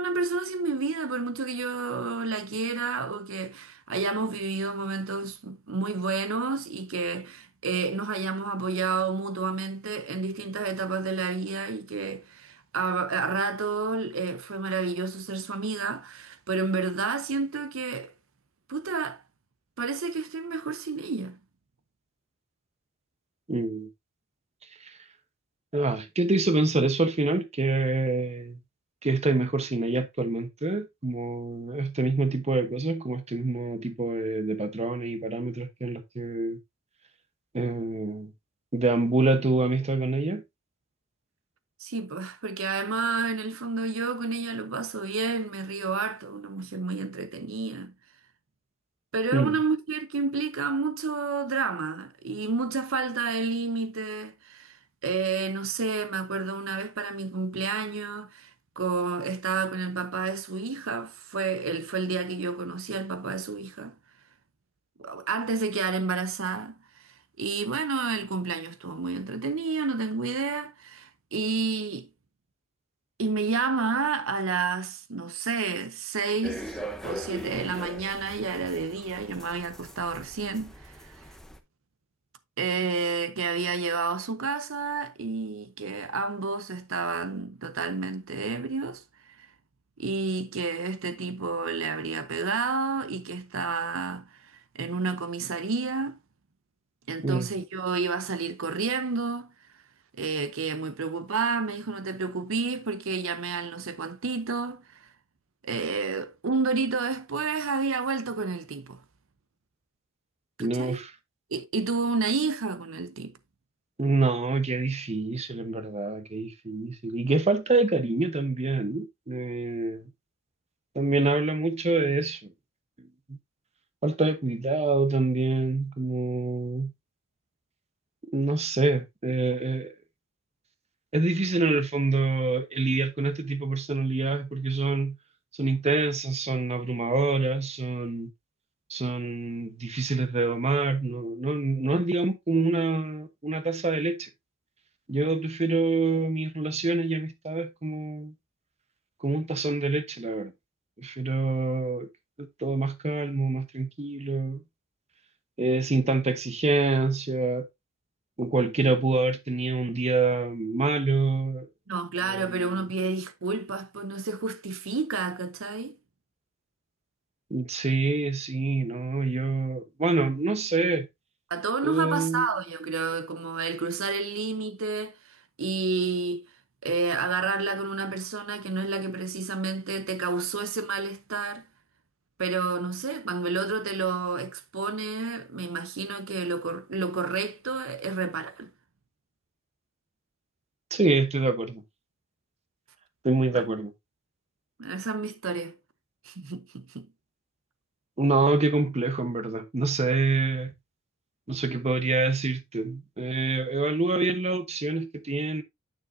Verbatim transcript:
una persona sin mi vida, por mucho que yo la quiera o que hayamos vivido momentos muy buenos y que eh, nos hayamos apoyado mutuamente en distintas etapas de la vida y que a, a rato eh, fue maravilloso ser su amiga, pero en verdad siento que, puta, parece que estoy mejor sin ella. Mm. Ah, ¿qué te hizo pensar eso al final? Que, que estáis mejor sin ella actualmente, como este mismo tipo de cosas, como este mismo tipo de, de patrones y parámetros que en los que eh, deambula tu amistad con ella. Sí, pues, porque además en el fondo yo con ella lo paso bien, me río harto, una mujer muy entretenida. Pero es una Mm, mujer que implica mucho drama y mucha falta de límite. Eh, no sé, me acuerdo una vez para mi cumpleaños, co- estaba con el papá de su hija, fue el, fue el día que yo conocí al papá de su hija, antes de quedar embarazada. Y bueno, el cumpleaños estuvo muy entretenido, no tengo idea. Y, y me llama a las, no sé, seis o siete de la mañana, ya era de día, yo me había acostado recién, eh, que había llegado a su casa y que ambos estaban totalmente ebrios y que este tipo le habría pegado y que estaba en una comisaría. mm, Entonces yo iba a salir corriendo, eh, que muy preocupada, me dijo no te preocupes porque llamé al no sé cuantito. Eh, un dorito después había vuelto con el tipo, no, ¿cachai? Y, y tuvo una hija con el tipo. no, qué difícil, en verdad, qué difícil. Y qué falta de cariño también. eh, también habla mucho de eso. Falta de cuidado también, como, no sé. eh, eh, es difícil en el fondo el lidiar con este tipo de personalidades porque son, son intensas, son abrumadoras, son, son difíciles de domar. No, no, no es, digamos, como una, una taza de leche. Yo prefiero mis relaciones y amistades como, como un tazón de leche, la verdad. Prefiero todo más calmo, más tranquilo, eh, sin tanta exigencia. Cualquiera pudo haber tenido un día malo. No, claro, pero uno eh, pide disculpas, pues no se justifica, ¿cachai? sí, sí, no, yo, bueno, no sé. A todos nos ha eh, pasado, yo creo, como el cruzar el límite y eh, agarrarla con una persona que no es la que precisamente te causó ese malestar, pero no sé, cuando el otro te lo expone, me imagino que lo, cor- lo correcto es reparar. sí, estoy de acuerdo. Estoy muy de Bueno, acuerdo. esa es mi historia. No, qué complejo, en verdad. No sé, no sé qué podría decirte. Eh, evalúa bien las opciones que tienes.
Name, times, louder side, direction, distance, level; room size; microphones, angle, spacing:
voice 1, 0.0-18.1 18.7-19.2 19.8-21.4 41.8-47.9 49.1-54.8 55.0-58.5 58.8-63.9 65.0-72.1 73.2-81.2 82.6-89.5 90.0-96.2 97.1-99.5 100.2-105.1 105.6-109.0 110.6-111.0 111.5-113.3 161.9-165.9 171.5-176.5 176.8-181.6 182.4-188.7 193.5-193.6 194.8-195.8 196.2-197.1, right 4 dB, 60° right, 0.7 m, -30 dB
voice 2, 23.5-23.9 24.8-24.9 25.7-28.6 29.0-36.6 37.5-38.3 38.7-40.4 49.3-49.6 97.2-97.5 110.6-111.1 114.0-120.1 120.9-122.4 124.0-126.9 128.3-129.9 131.1-135.2 135.6-138.3 138.9-144.3 145.1-148.3 149.2-150.5 151.0-152.1 152.6-154.6 155.6-157.7 158.4-161.7 162.2-162.8 167.5-171.1 171.8-172.4 190.9-191.8 193.2-193.9 198.2-200.7 201.5-205.6, right 3 dB, 30° right, 0.9 m, -26 dB
airport ambience, 76.4-81.6, right 1 dB, ahead, 0.8 m, -40 dB
9.1 x 6.9 x 2.6 m
head